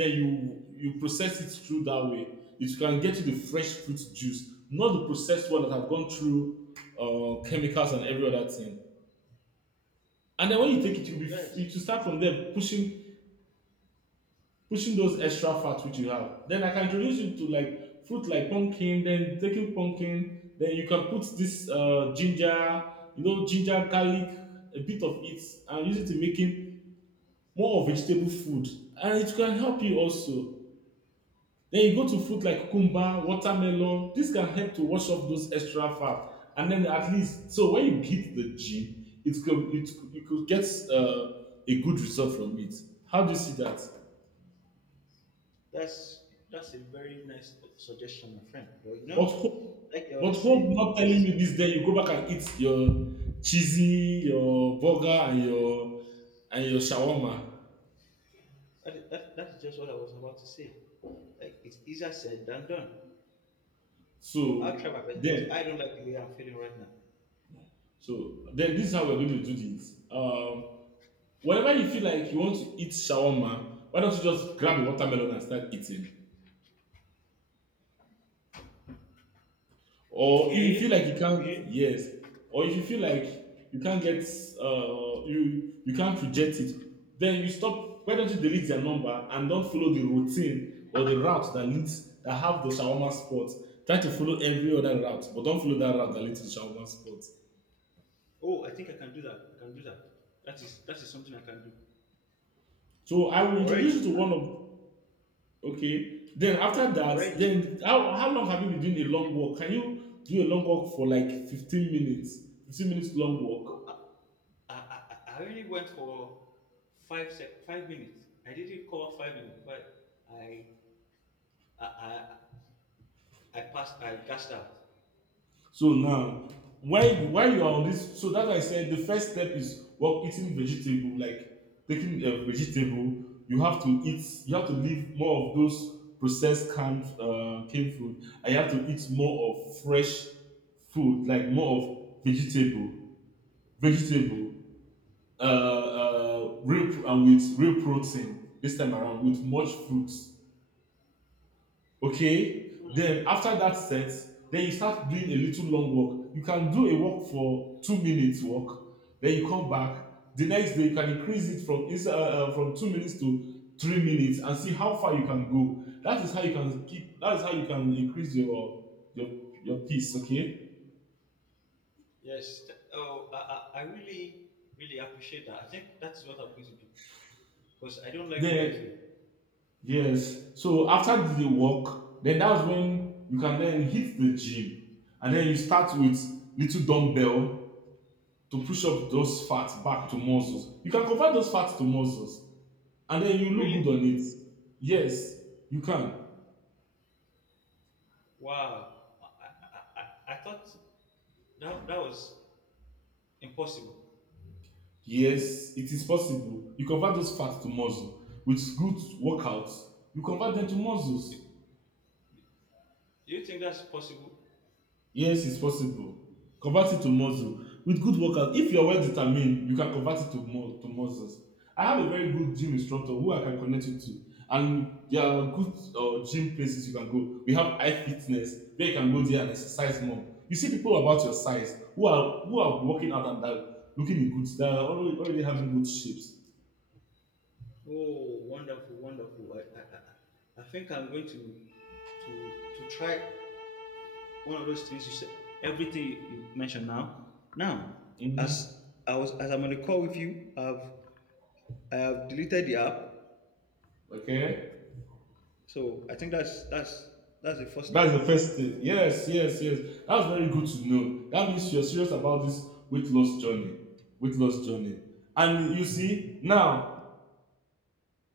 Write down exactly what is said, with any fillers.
then you you process it through that way. It can get you the fresh fruit juice, not the processed one that have gone through uh, chemicals and every other thing. And then when you take it, you'll be you to start from there pushing pushing those extra fats which you have. Then I can introduce you to like fruit like pumpkin, then taking pumpkin, then you can put this uh, ginger, you know, ginger, garlic, a bit of it, and use it in making more of vegetable food. And it can help you also. Then you go to fruit like cucumber, watermelon. This can help to wash off those extra fat. And then at least, so when you hit the gym, it could, it, you could get uh, a good result from it. How do you see that? That's that's a very nice suggestion, my friend. But you But know, hope, like I but was hope saying, not telling you this. Then you go back and eat your cheesy, your burger, and your and your shawarma. that, that, that's just what I was about to say. Like it's easier said than done. I'll try So my best because then, I don't like the way I'm feeling right now. so then this is how we're going to do this. Um, whenever you feel like you want to eat shawarma, why don't you just grab a watermelon and start eating? Or if you feel like Okay, you can't, okay. yes. Or if you feel like you can't get, uh, you you can't reject it, then you stop. Why don't you delete their number and don't follow the routine or the route that leads that have the shawarma spot? Try to follow every other route, but don't follow that route that leads to the shawarma spot. Oh, I think I can do that. I can do that. That is that is something I can do. So I will All right. introduce you to one of. Okay. Then after All that, right. then how, how long have you been doing a long walk? Can you do a long walk for like fifteen minutes? fifteen minutes long walk. Oh, I, I, I I only went for five sec, five minutes. I didn't cover five minutes, but I I I, I passed. I gassed out. So now, why why you are on this? So that I said the first step is well eating vegetable, like taking a vegetable. You have to eat. You have to leave more of those processed canned uh, canned food, and you have to eat more of fresh food, like more of vegetable, vegetable, uh, uh, real and with real protein this time around with much fruits. Okay, then after that set, then you start doing a little long walk. You can do a walk for two minutes walk, then you come back. The next day you can increase it from ins- uh, uh, from two minutes to three minutes and see how far you can go. That is how you can keep. That is how you can increase your your your pace. Okay. Yes. th- Oh, I, I I really really appreciate that. I think that's what I'm going to do because I don't like the way I feel. Then yes. So after the walk, then that's when you can then hit the gym, and then you start with little dumbbell to push up those fats back to muscles. You can convert those fats to muscles, and then you look good Really? on it. Yes, you can. Wow. I, I, I, I thought that that was impossible. Yes, it is possible. You convert those fats to muscle with good workouts. You convert them to muscles. Do you think that's possible? Yes, it's possible. Convert it to muscle with good workout. If you're well determined, you can convert it to mu- to muscles. I have a very good gym instructor who I can connect you to, and there are good uh, gym places you can go. We have iFitness where you can go there and exercise more. You see people about your size who are who are working out and that looking in good, that are already, already having good shapes. Oh, wonderful, wonderful. I, I, I I think I'm going to to to try one of those things you said. Everything you you mentioned now. Now, Mhm. as I was as I'm on the call with you, I've I have deleted the app. Okay. So I think that's that's that's the first That's the step. first thing. Yes, yes, yes. That's very good to know. That means you're serious about this weight loss journey. Weight loss journey. And you see, now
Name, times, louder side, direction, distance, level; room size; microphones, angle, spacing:
voice 1, 0.0-2.3 2.6-4.4 4.7-8.8 10.4-12.9 14.7-20.3 20.6-24.4 24.7-26.6 27.6-30.5 31.7-36.3 36.6-39.0 39.2-41.3 41.7-42.8 43.1-43.9 49.2-49.5 50.2-56.0 56.5-57.5 64.2-64.7 65.2-65.5 68.1-69.8 70.1-70.7 71.4-73.7 73.9-76.1 80.1-82.1 82.5-83.4 83.7-86.8 87.2-93.6 93.9-97.2 103.1-104.5 105.6-112.4 112.7-113.7 125.8-126.5 126.8-131.4 131.9-135.9 136.2-140.3 140.9-142.0 142.2-143.0 143.8-144.6 145.4-150.3 152.0-152.7 152.9-154.2 154.5-158.8 159.2-160.0 160.3-163.5 163.8-168.7 169.2-170.6 177.0-177.2 178.4-178.8 179.8-184.8 185.2-187.6 188.5-192.4 193.1-194.3 194.8-195.3 195.7-196.2 205.1-208.1 208.5-209.8 210.1-211.3 215.1-216.1 216.6-221.4 221.8-224.2 224.5-233.7 234.0-236.3 248.2-248.5 251.7-251.8 254.1-254.7 254.9-255.0 257.9-263.8 264.2-265.0 265.4-267.0, right 2 dB, 25° right, 0.5 m, -28 dB
voice 2, 10.6-10.9 11.3-11.7 25.9-26.0 45.7-46.2 46.5-49.3 49.9-50.6 51.0-51.2 58.3-58.5 58.8-60.8 61.0-63.1 64.5-66.9 69.0-69.1 78.0-78.1 78.5-79.0 80.2-80.9 81.4-81.7 83.1-83.2 90.9-91.2 98.4-100.0 100.4-101.7 103.6-104.3 107.1-107.5 113.7-114.0 114.7-116.4 117.0-118.1 118.4-119.9 120.3-120.7 121.8-122.4 123.5-124.7 152.8-153.1 172.2-174.3 174.8-176.8 177.2-177.3 177.8-178.9 193.5-193.8 198.4-198.9 199.2-200.8 201.5-202.4 203.4-204.0 204.3-204.6 211.3-211.4 212.3-212.4 212.7-212.8 213.3-214.3 222.0-222.1 237.8-240.2 240.6-243.3 244.4-247.1 247.5-247.9 248.4-248.7 249.1-250.9 251.3-251.4 251.9-253.0 255.7-257.1 257.4-258.1, left 3 dB, 35° left, 0.7 m, -37 dB
sound 1, 241.7-246.7, left 3 dB, 80° right, 1.8 m, -45 dB
16.5 x 8.5 x 3.5 m
head